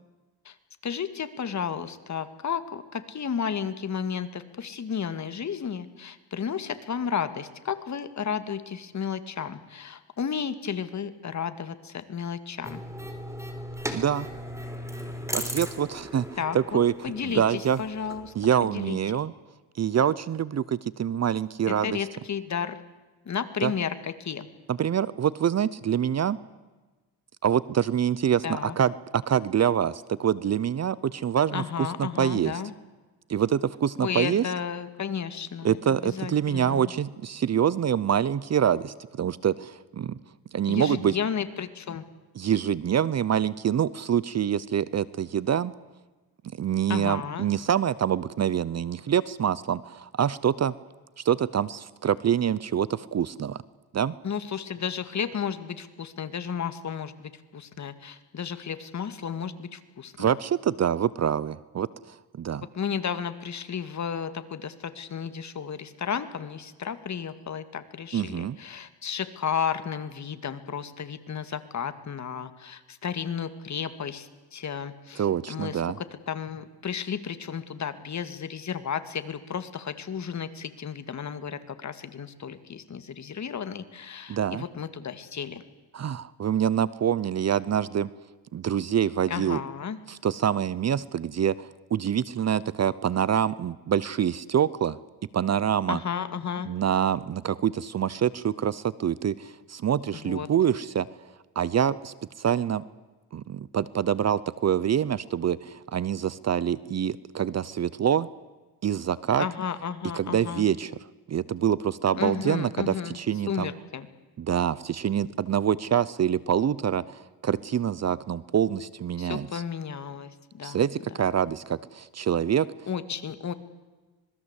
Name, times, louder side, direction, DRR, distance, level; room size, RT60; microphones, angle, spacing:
voice 1, 0.8-12.8 16.4-18.3 18.6-19.0 21.7-22.8 23.3-24.5 28.4-28.8 31.5-32.7 34.0-36.9 40.7-42.0 46.9-47.5 54.2-60.3 62.7-85.6 89.3-90.0 95.9-96.7 100.1-100.5 109.4-110.7 112.1-113.2 113.5-114.1 119.2-120.8 122.9-123.5, left 7 dB, 40° left, 11 dB, 2.2 m, -33 dB
sound 1, 12.6-18.8, equal, 5° right, 3.8 m, -37 dB
voice 2, 13.9-14.3 15.3-16.3 16.5-17.8 18.4-19.3 19.8-22.0 23.6-23.7 24.7-26.4 27.4-31.6 32.0-32.5 33.3-34.4 35.6-40.2 40.5-41.2 42.4-45.7 46.6-50.7 51.2-53.6 53.9-54.1 60.2-61.9 62.4-62.6 68.1-68.6 75.2-76.0 84.3-84.6 85.9-88.1 88.5-89.6 90.1-95.0 95.3-96.0 96.7-101.1 101.6-102.8 103.3-108.3 108.8-109.4 110.1-110.9 111.3-113.7 114.4-119.6 120.6-122.7, right 9 dB, 40° right, 20 dB, 0.7 m, -25 dB
26.5 x 20.5 x 8.3 m, 1.2 s
cardioid pair, 105°, 43 cm